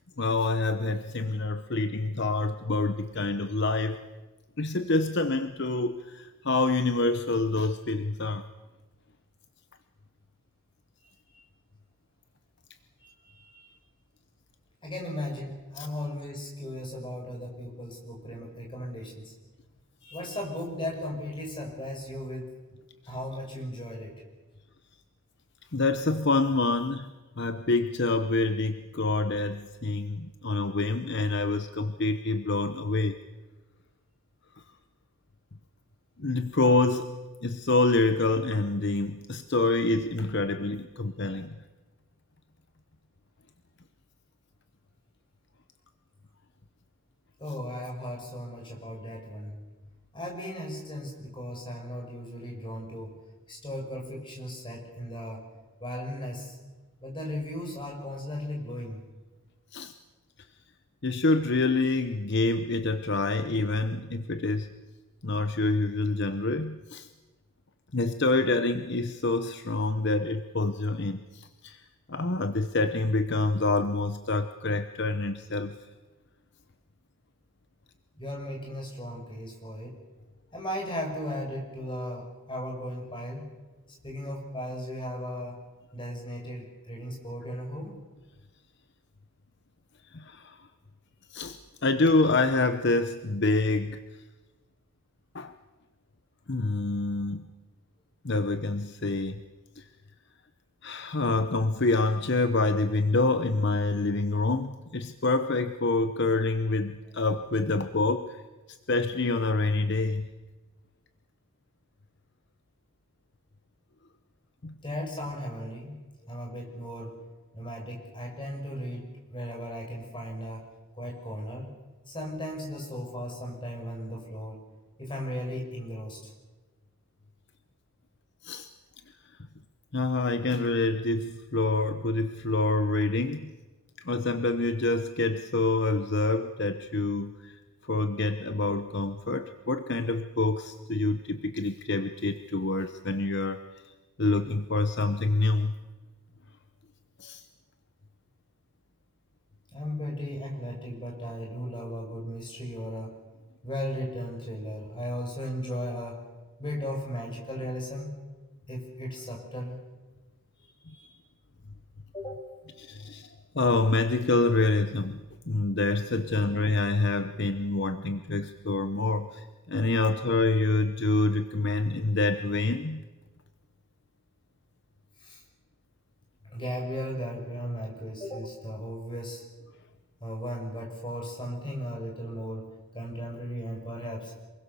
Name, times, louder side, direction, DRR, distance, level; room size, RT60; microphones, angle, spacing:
voice 1, 0.2-4.1 4.6-8.4 15.8-15.9 25.7-33.2 36.2-41.5 59.7-59.9 61.0-64.7 65.2-67.1 67.9-71.8 72.1-75.8 90.1-90.6 91.3-94.0 95.3-95.5 96.5-97.5 98.2-99.4 99.8-99.9 100.8-108.4 108.7-110.3 114.6-114.8 128.4-128.7 129.9-133.5 134.0-137.6 137.9-143.6 144.2-145.8 147.2-147.4 162.8-173.0, left 2 dB, 50° left, 9 dB, 0.9 m, -27 dB
voice 2, 11.0-11.4 13.0-13.7 14.8-19.3 20.0-22.5 23.1-24.1 41.2-41.3 47.4-49.6 50.1-53.2 53.5-55.4 55.8-56.6 57.0-59.0 78.2-79.9 80.5-83.5 84.0-85.6 85.9-87.9 114.8-116.0 116.3-117.1 117.5-119.0 119.3-120.6 120.9-121.7 122.1-124.6 125.0-126.3 149.7-153.1 153.6-156.2 156.6-158.1 158.7-159.8 160.6-161.1 162.1-162.4 175.2-175.4 176.5-179.4 180.2-182.7 182.9-184.3, equal, 20° left, 1 dB, 6.0 m, -36 dB
27.5 x 21.0 x 7.1 m, 1.2 s
head